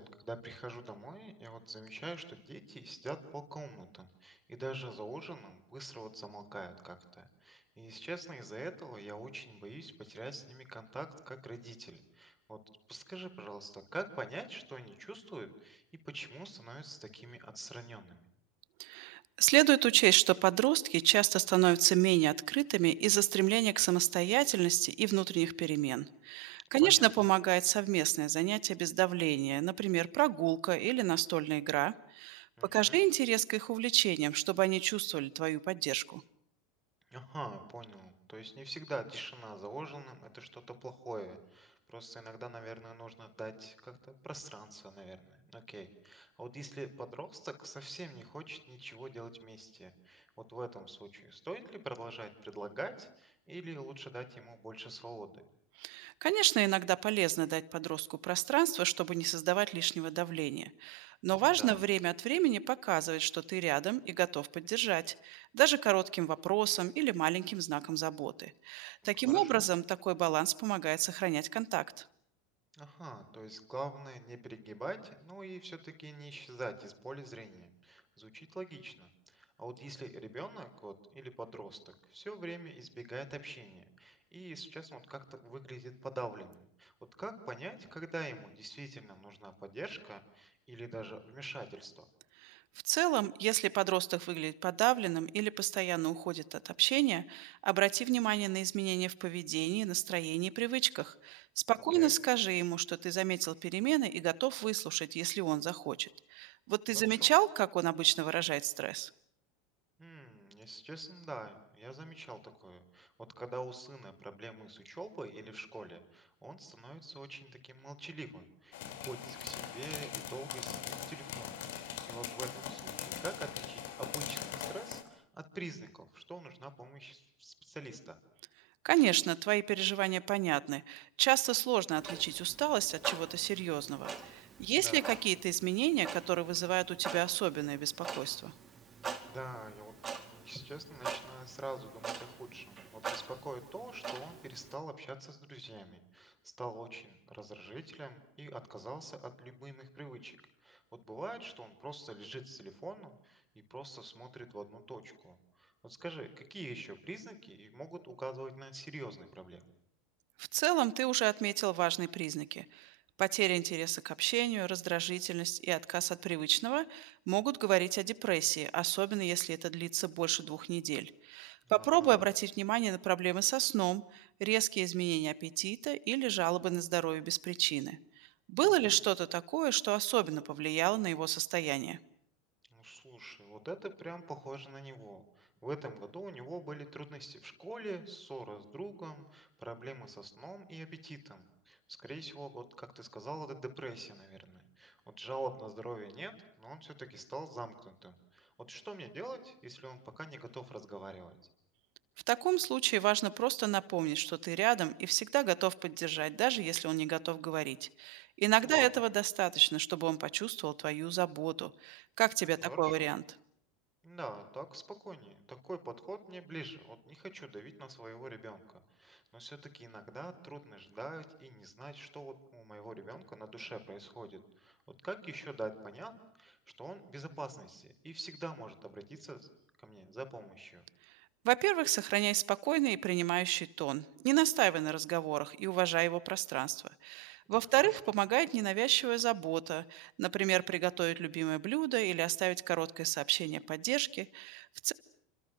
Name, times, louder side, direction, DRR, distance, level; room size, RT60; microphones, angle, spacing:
voice 1, 0.0-12.6 12.9-18.3 26.8-27.1 32.6-33.0 37.1-55.4 61.4-61.8 69.0-69.6 72.7-86.9 87.2-92.0 101.9-102.1 106.9-107.3 110.0-128.1 134.7-135.1 139.3-139.9 140.2-153.4 153.7-159.7 171.7-172.2 178.8-179.0 182.7-201.3 208.6-208.9 212.6-213.1 214.0-218.6 218.9-224.8 225.0-226.1 226.4-229.5 229.8-230.8 237.8-238.0, right 2 dB, 10° right, 8 dB, 5.7 m, -46 dB
voice 2, 18.8-32.5 32.7-36.2 55.8-72.0 92.4-92.6 92.8-109.1 128.8-138.5 160.4-162.9 163.2-178.0 178.5-182.0 202.3-213.2 231.4-244.9, right 21 dB, 60° right, 20 dB, 1.2 m, -31 dB
sound 1, 118.7-125.0, left 10 dB, 75° left, 3.6 m, -41 dB
Clock, 132.0-144.7, right 6 dB, 25° right, 4.6 m, -45 dB
28.0 x 26.5 x 7.9 m, 0.67 s
hypercardioid pair, 90°, 0 cm